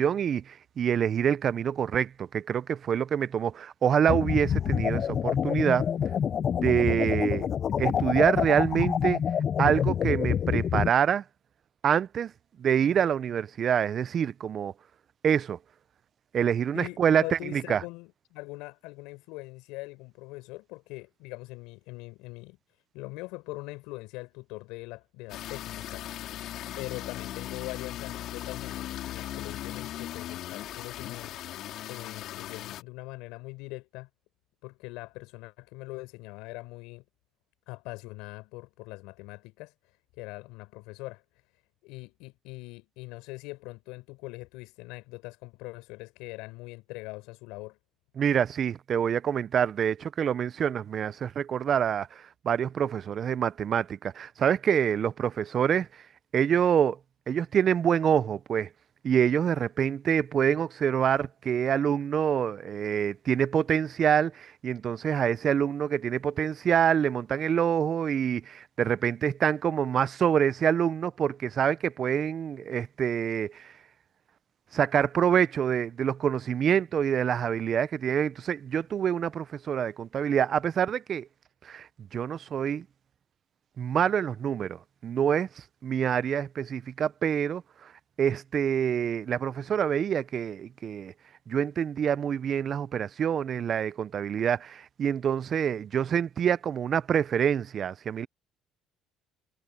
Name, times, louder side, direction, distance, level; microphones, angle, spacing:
voice 1, 0.0-5.9 6.6-7.5 7.8-9.2 9.6-11.2 11.8-12.3 12.6-14.7 15.2-15.6 16.3-17.2 17.5-17.8 48.2-55.9 56.3-57.0 57.3-58.7 59.0-73.7 74.7-81.3 81.6-82.8 83.8-87.9 88.2-91.1 91.5-98.3, right 8 dB, 50° right, 0.7 m, -26 dB
sound 1, 4.1-10.9, left 8 dB, 50° left, 0.6 m, -27 dB
voice 2, 16.7-22.6 22.9-26.1 26.8-31.4 31.8-34.1 34.6-37.0 37.7-41.2 41.5-47.8, left 22 dB, 80° left, 4.7 m, -42 dB
sound 2, 25.3-32.8, left 13 dB, 65° left, 5.4 m, -38 dB
supercardioid pair, 80°, 0 cm